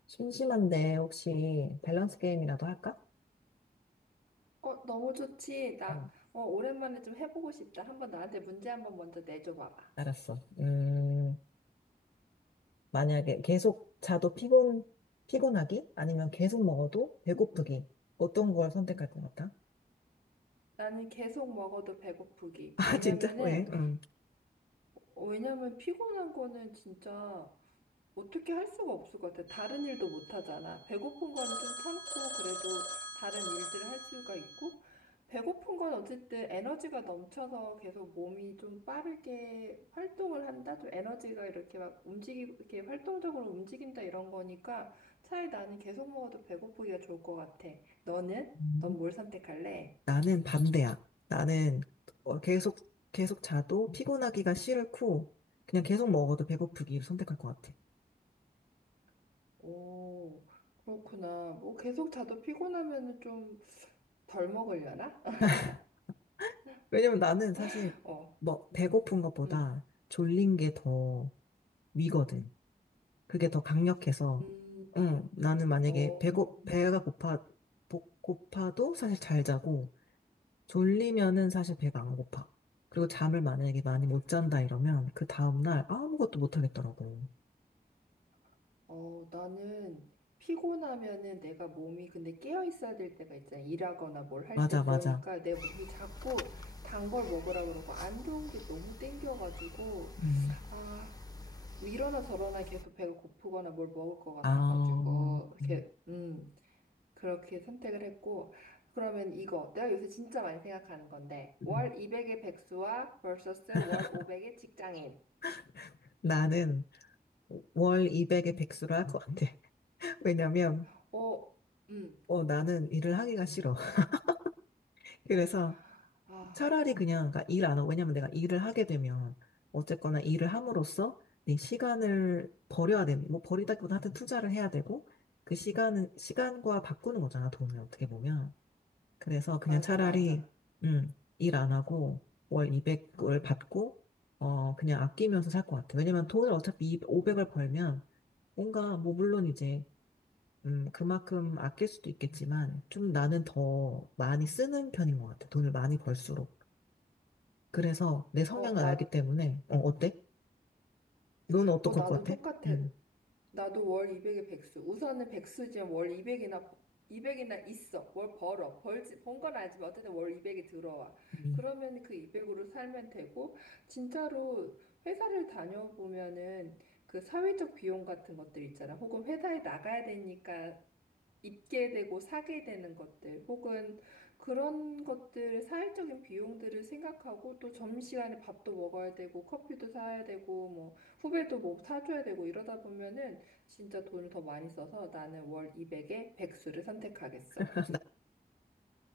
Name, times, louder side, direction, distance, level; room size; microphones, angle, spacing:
voice 1, 0.2-2.9 5.9-6.0 10.0-11.4 12.9-14.8 15.3-17.8 18.2-19.5 22.8-24.0 48.6-49.0 50.1-51.0 51.3-51.8 52.3-52.8 53.1-55.2 55.7-57.7 65.4-65.7 66.4-66.6 66.9-67.9 68.4-69.8 70.1-71.3 71.9-72.5 73.3-74.4 74.9-77.4 77.9-79.9 80.7-82.5 82.9-87.3 94.6-95.2 100.2-100.6 104.4-105.8 111.6-111.9 113.7-114.1 115.4-115.9 116.2-116.8 117.5-119.5 120.0-120.9 122.3-124.3 125.0-125.8 126.5-129.3 129.7-131.1 131.5-135.0 135.5-138.5 139.3-140.4 140.8-141.1 141.4-142.2 142.5-143.9 144.4-148.0 148.6-149.8 150.6-156.5 157.7-160.2 161.5-162.4 162.6-162.9 171.3-171.6 197.6-198.0, left 4 dB, 80° left, 0.5 m, -31 dB
voice 2, 4.6-9.9 20.8-23.6 25.2-27.5 28.2-47.8 48.0-48.5 48.8-49.9 59.6-60.6 60.9-63.9 64.3-65.7 66.6-66.8 67.6-68.3 69.4-69.6 74.4-74.9 75.9-76.2 88.9-90.1 90.4-101.1 101.8-106.5 107.2-115.2 121.1-121.4 121.9-122.2 125.8-126.0 126.3-126.6 139.7-140.4 158.6-159.0 161.9-162.8 163.5-166.7 167.1-176.8 177.1-180.8 181.4-197.6, left 1 dB, 65° right, 3.1 m, -40 dB
Telephone, 29.5-30.9 31.4-34.7, right 1 dB, 30° right, 1.8 m, -42 dB
sound 1, 95.5-102.8, left 2 dB, 25° left, 0.6 m, -46 dB
22.0 x 12.0 x 2.6 m
wide cardioid pair, 45°, 17 cm